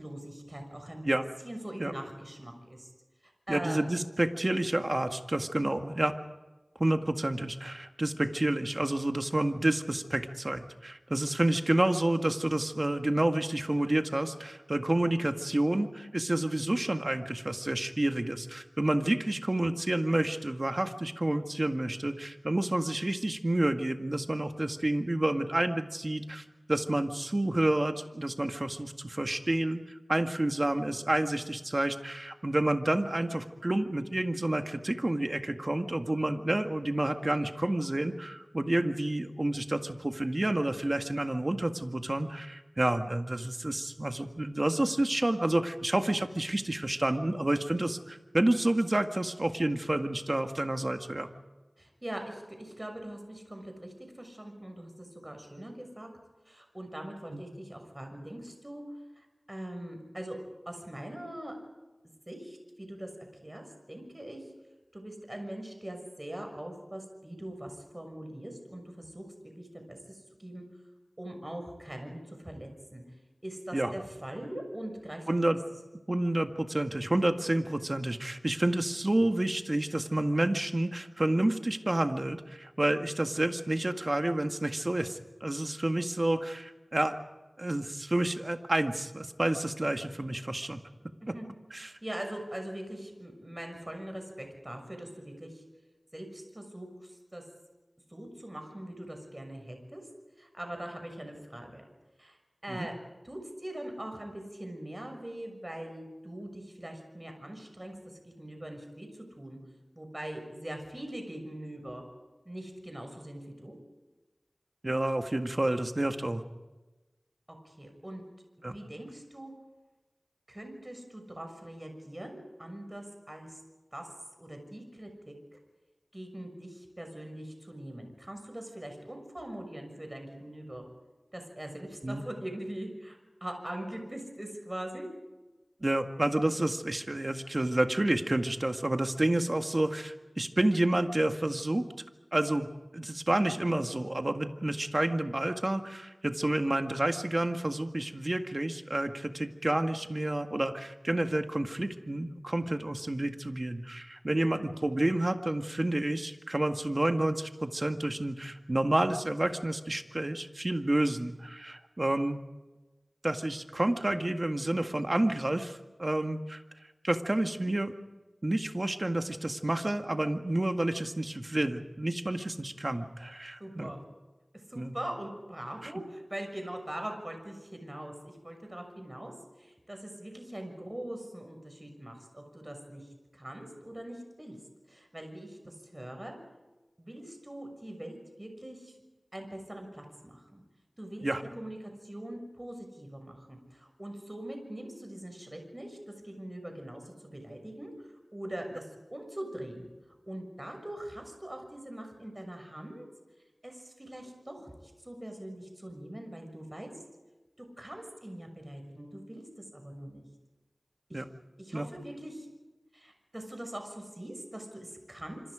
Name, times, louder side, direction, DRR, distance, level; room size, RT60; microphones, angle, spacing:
voice 1, 0.0-1.0 1.4-2.9 3.2-3.8 51.8-56.1 56.5-58.8 59.2-60.4 60.6-61.6 62.3-64.4 64.9-69.2 69.6-70.6 71.2-73.0 73.4-75.3 91.2-91.5 91.9-95.6 96.1-97.4 98.1-100.0 100.4-101.8 102.2-102.4 102.6-102.9 103.2-107.9 108.2-109.6 109.9-112.0 112.4-113.7 117.5-118.2 118.6-119.5 120.5-123.6 123.9-124.1 124.4-125.3 126.1-130.8 131.3-135.1 173.6-174.0 174.7-179.3 179.6-183.1 183.3-184.6 184.9-186.3 187.0-188.9 189.3-190.6 191.0-191.3 191.5-191.8 192.0-196.0 196.2-197.9 198.3-199.9 200.3-203.1 203.6-204.7 205.0-206.9 207.8-209.4 209.7-210.2 211.1-211.2 211.6-212.5 212.9-215.4, right 1 dB, 30° right, 4 dB, 6.4 m, -42 dB
voice 2, 3.5-6.1 6.8-29.8 30.1-51.3 57.3-57.4 73.7-73.9 75.3-75.6 76.1-87.2 87.6-90.8 91.7-91.9 102.7-102.9 114.8-116.4 118.6-118.7 132.0-132.2 135.8-141.8 142.3-142.7 142.9-162.4 163.2-166.6 167.0-167.9 168.4-173.9 174.8-174.9 175.8-175.9 191.2-191.4 211.1-211.3 211.7-211.9, right 1 dB, 45° right, 6 dB, 1.9 m, -29 dB
26.5 x 26.5 x 5.1 m, 1.1 s
wide cardioid pair, 45°, 0 cm